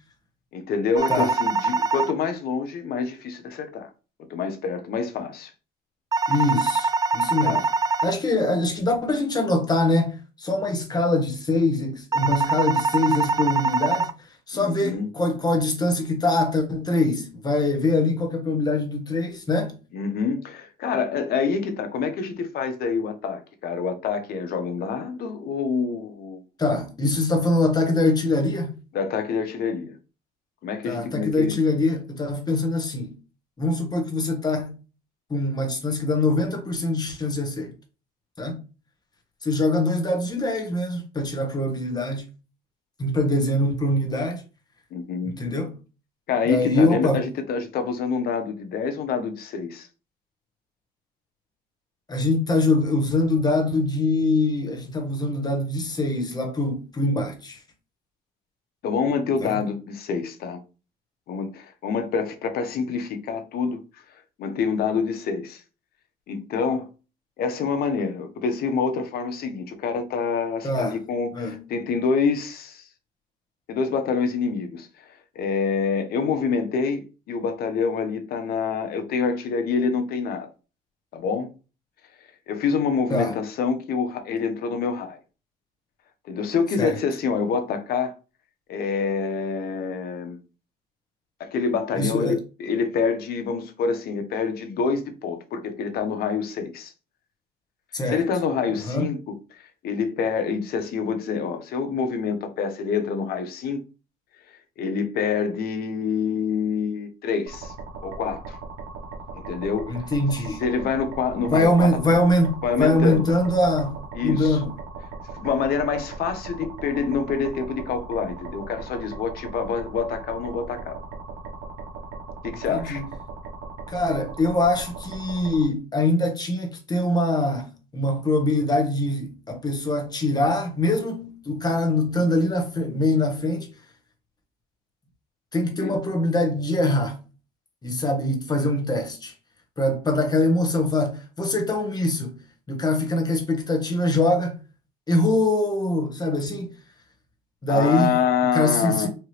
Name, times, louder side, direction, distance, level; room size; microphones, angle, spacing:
voice 1, 0.5-3.9 4.3-5.5 7.4-7.6 14.5-15.1 19.9-26.4 28.9-30.0 30.6-31.6 44.9-45.3 46.3-49.9 58.8-60.6 61.3-63.8 64.4-65.6 66.3-66.9 67.4-72.8 73.7-75.0 75.3-80.5 81.1-81.5 82.5-85.2 86.3-88.1 88.7-90.4 91.4-96.9 98.1-103.8 104.8-107.7 108.0-108.6 109.3-110.0 110.6-111.9 112.6-113.3 114.1-114.6 115.3-121.0 122.4-123.0 135.8-136.0 147.7-149.1, left 5 dB, 65° left, 0.9 m, -26 dB
sound 1, 1.0-2.1 6.1-8.1 12.1-14.1, right 3 dB, 20° right, 0.3 m, -23 dB
voice 2, 6.3-7.6 8.0-14.1 14.5-19.7 26.6-28.8 30.8-33.2 33.6-34.8 35.3-37.7 38.4-38.6 39.4-42.3 43.0-44.4 45.2-45.8 46.5-47.2 52.1-57.6 59.4-59.6 70.6-71.0 71.3-71.6 83.1-83.3 86.8-87.0 91.9-92.4 97.9-98.2 98.9-99.1 109.9-110.6 111.5-114.7 122.7-123.0 123.9-133.7 135.5-137.2 137.8-139.3 139.8-142.4 142.7-144.6 145.1-146.7 147.6-148.2 148.5-149.1, left 2 dB, 25° left, 1.2 m, -23 dB
sound 2, 107.5-125.6, right 3 dB, 90° right, 1.1 m, -38 dB
4.6 x 2.9 x 3.2 m
cardioid pair, 110°, 17 cm